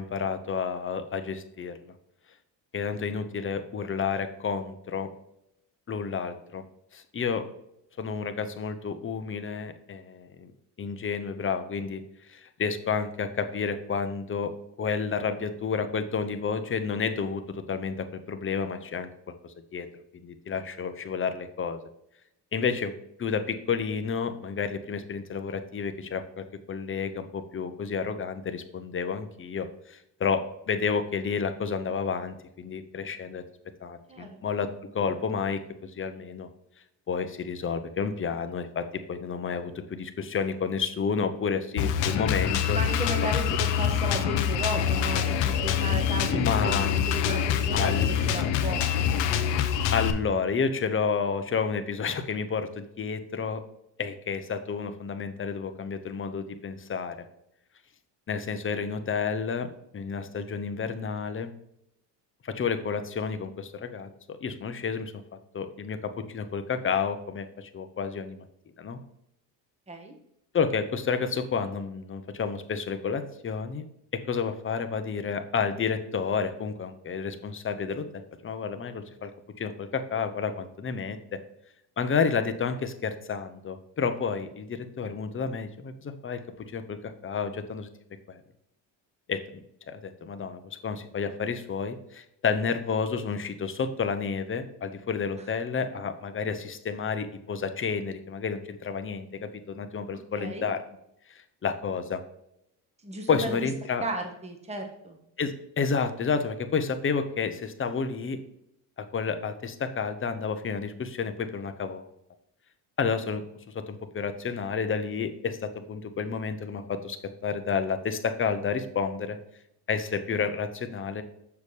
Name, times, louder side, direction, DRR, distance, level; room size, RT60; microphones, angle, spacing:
voice 1, 0.0-1.9 2.7-5.1 5.9-6.6 6.9-7.4 8.0-10.5 10.8-12.0 12.3-14.5 14.8-19.1 19.4-19.9 20.1-21.8 22.5-22.9 23.2-33.4 33.8-34.7 34.9-36.5 37.1-42.8 46.3-47.5 47.7-48.5 49.9-53.6 54.0-57.2 58.3-59.7 59.9-61.5 62.4-65.1 65.5-66.0 66.3-68.4 68.8-69.0 70.5-73.8 74.1-78.1 78.4-79.3 79.6-81.2 82.0-86.4 86.7-87.9 88.3-88.4 89.3-100.8 101.3-102.2 103.3-104.0 105.4-108.4 109.1-112.1 113.0-113.4 113.7-117.2 117.4-119.4 119.9-121.2, left 5 dB, 30° left, 8 dB, 0.8 m, -30 dB
Drum kit, 41.8-50.1, left 9 dB, 90° left, 0.9 m, -25 dB
voice 2, 42.7-48.8 69.9-70.1 100.4-100.7 103.0-103.6 104.0-105.2, right 1 dB, 15° right, 3 dB, 1.3 m, -34 dB
7.0 x 6.4 x 3.3 m, 0.80 s
cardioid pair, 120°, 43 cm